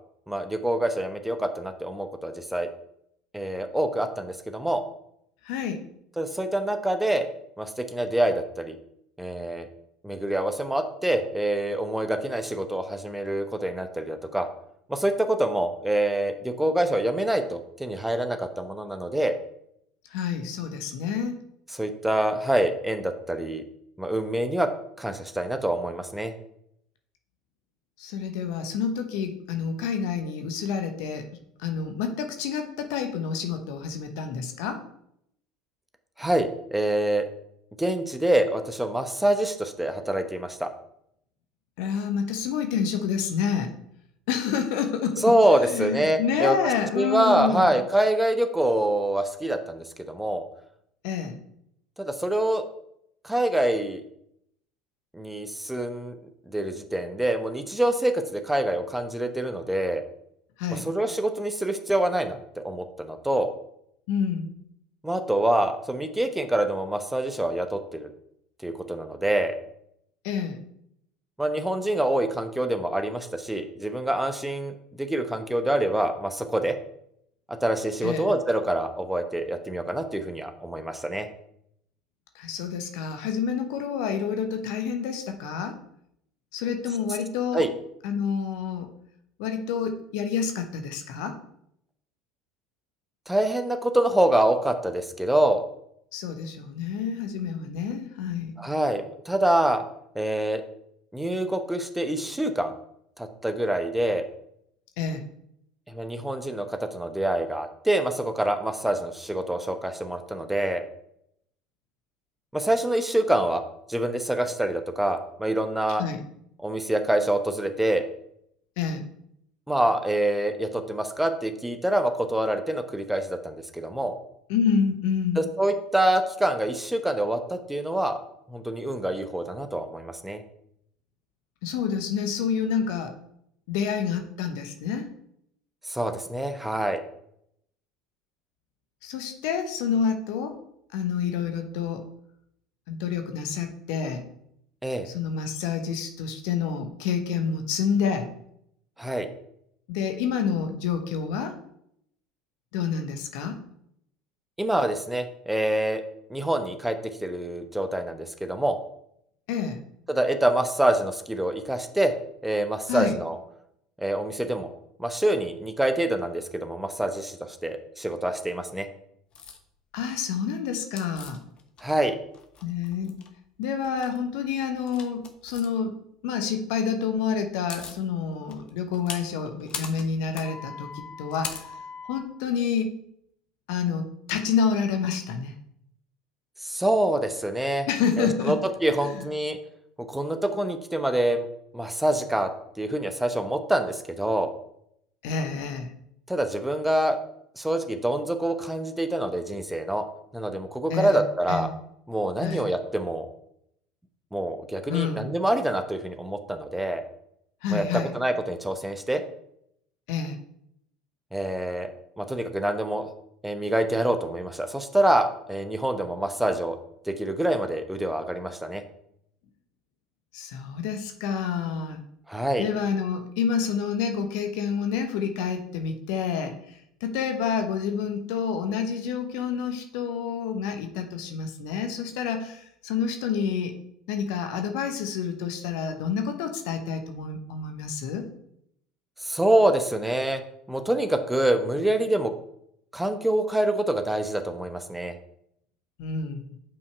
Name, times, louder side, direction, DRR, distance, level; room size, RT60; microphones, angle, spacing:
voice 1, 0.3-2.7 3.3-4.8 6.2-7.3 7.6-8.8 9.2-9.7 10.0-14.5 14.9-19.3 21.7-23.6 24.0-24.7 25.0-26.3 36.2-37.2 37.8-40.7 45.2-46.6 47.0-50.5 52.0-52.6 53.2-54.0 55.1-56.2 56.5-60.0 60.7-62.4 62.6-63.5 65.0-68.1 68.6-69.6 71.4-76.8 77.5-81.3 87.5-87.7 93.3-95.6 98.6-99.8 100.1-100.6 101.1-102.7 103.2-104.2 105.9-110.8 112.5-113.6 113.9-116.0 116.6-118.0 119.7-124.1 125.4-128.2 128.5-130.4 135.8-137.0 144.8-145.1 149.0-149.3 154.6-156.0 156.3-158.8 160.1-162.1 162.4-163.4 164.0-164.7 165.0-168.9 171.8-172.2 186.6-187.9 188.2-189.6 190.1-191.5 191.7-192.5 192.8-194.5 196.3-197.2 197.6-200.0 200.3-201.7 202.1-203.3 204.3-207.0 207.7-209.2 211.3-211.9 212.2-213.1 213.4-216.8 217.1-218.8 222.3-222.7 239.2-240.4 240.7-242.3 242.9-245.1, right 1 dB, 5° right, 7 dB, 0.9 m, -26 dB
voice 2, 5.4-5.8 20.1-21.4 28.0-31.3 31.6-34.8 41.8-43.7 44.3-45.2 45.6-47.7 51.0-51.4 60.6-60.9 64.1-64.5 70.2-70.6 78.0-78.3 82.3-85.8 86.5-87.7 88.0-88.9 89.4-91.4 96.1-98.5 105.0-105.3 116.0-116.2 118.8-119.1 124.5-125.4 131.6-133.1 133.7-135.1 139.0-140.6 140.9-142.0 142.9-144.2 145.0-148.3 149.9-151.5 152.7-153.6 159.5-159.8 162.9-163.2 169.9-171.4 172.6-173.2 173.6-175.9 176.2-181.7 182.1-182.9 183.7-185.5 187.9-188.6 189.0-189.3 195.2-195.9 200.9-201.2 201.5-201.7 202.4-202.6 204.9-205.2 207.6-208.1 210.1-210.4 220.3-222.0 222.6-233.7 234.1-238.2 246.0-246.6, left 7 dB, 65° left, 6 dB, 1.0 m, -28 dB
sound 1, 169.3-169.6 171.0-172.1 172.3-173.3 173.8-174.2 174.9-175.7 177.2-177.3 177.5-178.0 178.5-182.2, left 6 dB, 40° left, 1.1 m, -39 dB
7.3 x 5.7 x 4.6 m, 0.73 s
figure-of-eight pair, 70°, 2 cm